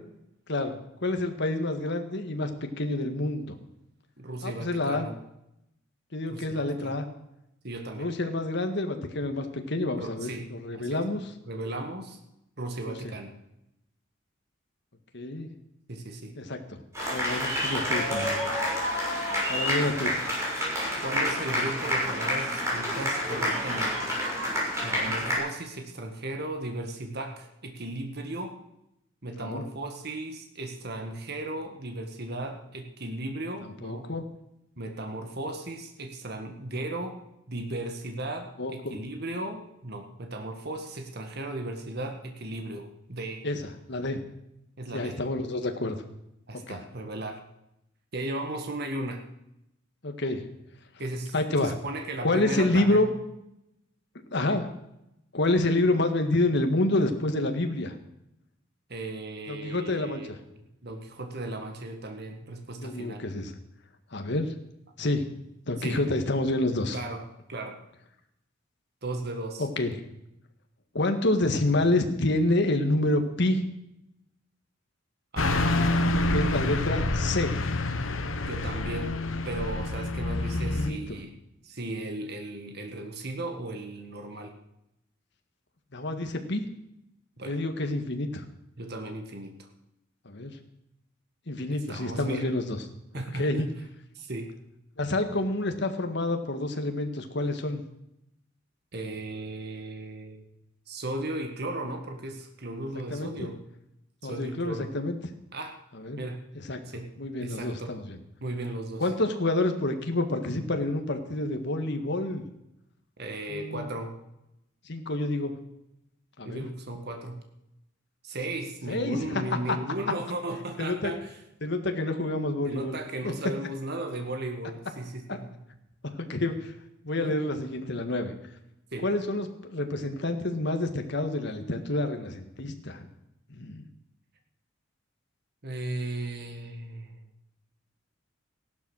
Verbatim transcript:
Claro. ¿Cuál es el país más grande y más pequeño del mundo? Rusia Ah, y pues es la A. Vaticano. Yo digo que es Rusia y la letra Vaticano. A. Sí, yo también. Rusia el más grande, el Vaticano el más pequeño. Vamos a Ru- ver, lo Sí, así es. revelamos. Revelamos Rusia y Rusia. Vaticano. Ok. Sí, sí, sí. Exacto. Ahora vamos a ver qué tal. Ahora mira tú. ¿Cuál es el grupo de palabras escritas de origen? Metamorfosis, extranjero, diversidad, equilibrio. Metamorfosis, extranjero, diversidad, equilibrio. Tampoco. Metamorfosis, extranjero, diversidad, Tampoco. equilibrio. No, metamorfosis, extranjero, diversidad, equilibrio. D. Esa, la D. Es la Ya D. estamos los dos de acuerdo. Ahí Ok. está, revelar. Ya llevamos una y una. Ok. Que se, Ahí te se va. supone que la ¿Cuál es primera el también. libro? Ajá. ¿Cuál es el libro más vendido en el mundo después de la Biblia? Don Quijote de la Mancha. Eh, Don Quijote de la Mancha, yo también. Respuesta Yo digo que es final. esa. A ver. Sí, Don Quijote, ahí Sí, estamos bien los dos. claro, claro. Dos de dos. Ok. ¿Cuántos decimales tiene el número pi? Que es la letra C. Yo también, pero ¿sabes qué nos dice? Perfecto. Si, si el, el, el reducido o el normal. Nada más dice pi. Yo Bueno, digo que es infinito. yo también infinito. A ver. Infinito, sí, Estamos estamos bien bien. los dos. Ok. Sí. La sal común está formada por dos elementos. ¿Cuáles son? Eh, sodio y cloro, ¿no? Porque es cloruro de Exactamente. sodio. Sodio Sodio y y cloro, cloro. exactamente. Ah, A ver. mira. Exacto. Sí, Muy bien, los dos exacto. estamos bien. Muy bien los dos. ¿Cuántos jugadores por equipo participan en un partido de voleibol? Eh, cuatro. Cinco, yo digo. A Yo digo ver. que son cuatro. Seis. Seis. Ningún, ni- ninguno. Se nota, se nota que no jugamos Se voleibol. nota que no sabemos nada de voleibol. Sí, sí, sí. Ok, voy a leer la siguiente, la nueve. Sí. ¿Cuáles son los representantes más destacados de la literatura renacentista? Eh,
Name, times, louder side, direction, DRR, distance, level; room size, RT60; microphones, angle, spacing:
voice 1, 0.5-3.6 4.4-5.1 6.1-7.1 8.0-11.2 12.8-12.9 15.1-15.5 16.4-16.8 17.1-18.4 19.5-20.1 29.3-29.6 33.8-34.2 38.6-39.0 43.4-43.6 43.9-44.2 44.9-46.0 46.5-46.8 50.0-50.5 51.3-51.7 52.2-53.1 54.3-54.7 55.3-57.9 59.5-60.2 62.8-63.5 64.1-64.5 65.0-65.3 65.7-67.0 69.6-69.9 70.9-73.6 76.0-77.6 80.5-81.0 85.9-86.6 87.4-88.4 90.3-90.6 91.5-92.8 93.3-93.7 95.0-97.8 103.1-103.5 104.2-105.2 105.9-106.2 106.7-106.8 107.2-108.2 109.0-112.4 113.5-113.9 114.9-115.5 116.4-116.7 118.9-119.4 119.7-119.8 120.8-121.2 121.6-123.0 123.2-123.3 125.3-125.4 126.2-126.7 127.0-128.3 129.0-133.1 133.5-133.8, left 2 dB, 60° left, 6 dB, 1.8 m, -28 dB
voice 2, 4.2-5.1 6.3-7.0 7.6-8.1 10.0-10.5 10.7-11.0 11.4-12.2 12.6-13.4 15.9-16.3 21.0-24.2 24.8-28.6 29.2-34.1 34.8-37.2 37.5-43.5 44.8-45.2 46.5-47.4 48.1-49.2 51.0-53.1 58.9-63.2 65.0-65.1 65.8-66.0 66.9-67.8 69.0-69.7 75.3-76.1 76.3-77.0 78.4-79.2 79.5-81.3 81.6-84.5 87.4-87.6 88.8-89.7 91.7-92.5 93.1-93.7 94.1-94.5 98.9-100.5 100.9-103.6 104.2-104.9 105.5-105.8 106.2-106.4 106.9-107.1 107.4-107.9 108.4-109.1 113.2-114.1 116.4-117.4 118.2-121.4 122.6-125.4 127.2-127.4 128.9-129.1 135.6-137.3, right 2 dB, 55° right, 5 dB, 1.8 m, -36 dB
sound 1, 16.9-25.4, equal, 15° right, 6.5 m, -28 dB
Car passing by / Truck, 75.4-80.9, left 2 dB, 85° left, 1.3 m, -27 dB
15.5 x 11.5 x 6.4 m, 0.83 s
head